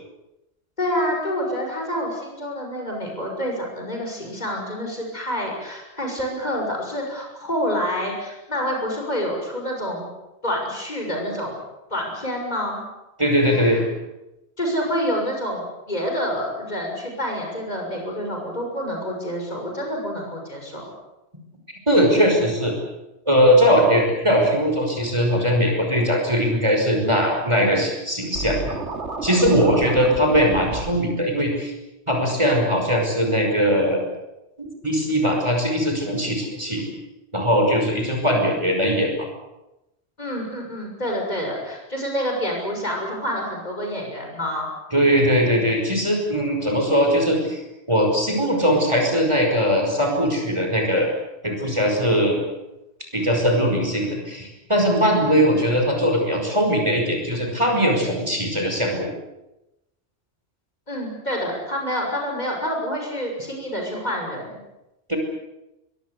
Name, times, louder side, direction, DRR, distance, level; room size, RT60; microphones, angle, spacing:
voice 1, 0.8-10.0 10.4-11.6 11.9-12.8 13.5-13.8 14.6-20.9 40.2-44.7 60.9-64.6, equal, 40° left, 1 dB, 6.6 m, -27 dB
voice 2, 13.2-13.8 21.9-22.7 23.3-28.6 29.2-31.7 32.1-34.0 34.8-36.9 37.3-39.1 44.9-47.6 47.9-51.1 51.4-52.4 53.1-59.1 65.1-65.2, equal, 25° right, 2 dB, 5.6 m, -20 dB
Scratching (performance technique), 28.3-30.9, right 3 dB, 75° right, 2.8 m, -30 dB
23.5 x 23.5 x 8.3 m, 0.94 s
omnidirectional pair, 1.2 m